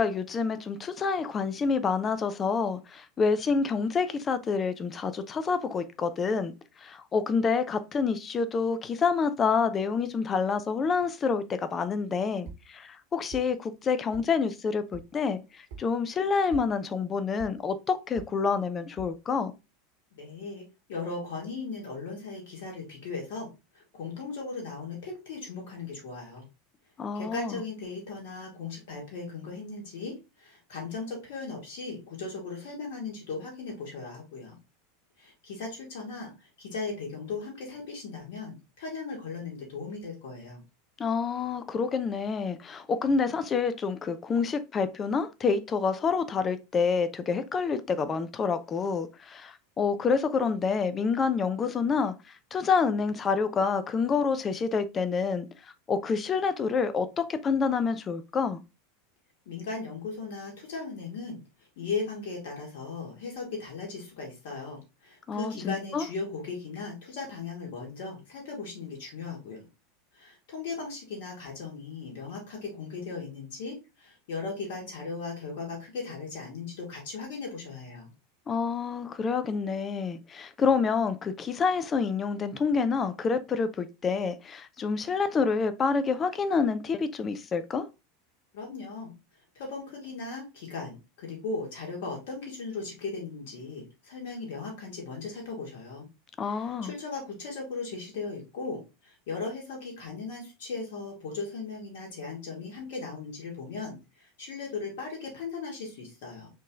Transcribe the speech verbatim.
요즘에 좀 투자에 관심이 많아져서 외신 경제 기사들을 좀 자주 찾아보고 있거든. 어, 근데 같은 이슈도 기사마다 내용이 좀 달라서 혼란스러울 때가 많은데, 혹시 국제 경제 뉴스를 볼 때 좀 신뢰할 만한 정보는 어떻게 골라내면 좋을까? 네, 여러 권위 있는 언론사의 기사를 비교해서 공통적으로 나오는 팩트에 주목하는 게 좋아요. 아, 객관적인 데이터나 공식 발표에 근거했는지, 감정적 표현 없이 구조적으로 설명하는지도 확인해 보셔야 하고요. 기사 출처나 기자의 배경도 함께 살피신다면 편향을 걸러내는 데 도움이 될 거예요. 아, 그러겠네. 어, 근데 사실 좀 그 공식 발표나 데이터가 서로 다를 때 되게 헷갈릴 때가 많더라고. 어, 그래서 그런데 민간 연구소나 투자은행 자료가 근거로 제시될 때는 어, 그 신뢰도를 어떻게 판단하면 좋을까? 민간 연구소나 투자은행은 이해관계에 따라서 해석이 달라질 수가 있어요. 그 아, 기관의 진짜? 주요 고객이나 투자 방향을 먼저 살펴보시는 게 중요하고요. 통계 방식이나 가정이 명확하게 공개되어 있는지, 여러 기관 자료와 결과가 크게 다르지 않는지도 같이 확인해 보셔야 해요. 아, 그래야겠네. 그러면 그 기사에서 인용된 통계나 그래프를 볼 때 좀 신뢰도를 빠르게 확인하는 팁이 좀 있을까? 그럼요. 표본 크기나 기간, 그리고 자료가 어떤 기준으로 집계됐는지 설명이 명확한지 먼저 살펴보셔요. 아. 출처가 구체적으로 제시되어 있고, 여러 해석이 가능한 수치에서 보조 설명이나 제한점이 함께 나오는지를 보면 신뢰도를 빠르게 판단하실 수 있어요.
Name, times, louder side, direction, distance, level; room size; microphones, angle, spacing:
voice 1, 0.0-6.5 6.8-19.5 27.0-27.6 41.0-52.1 52.5-55.5 55.9-58.6 65.3-66.1 78.5-87.9 96.4-96.9, left 5 dB, 30° left, 0.6 m, -28 dB
sound 1, 12.5-12.6 13.3-13.4 14.1-14.3 14.9-15.1 15.7-15.9 16.5-16.7 17.4-17.5 18.2-18.3 19.0-19.2, right 4 dB, 65° right, 1.5 m, -43 dB
voice 2, 20.1-20.6 20.9-26.5 27.1-34.6 35.2-40.6 59.5-61.4 61.8-69.7 70.1-78.1 88.5-89.1 89.6-96.1 96.4-106.5, left 4 dB, 60° left, 2.1 m, -37 dB
4.5 x 3.1 x 3.7 m
figure-of-eight pair, 85°, 0 cm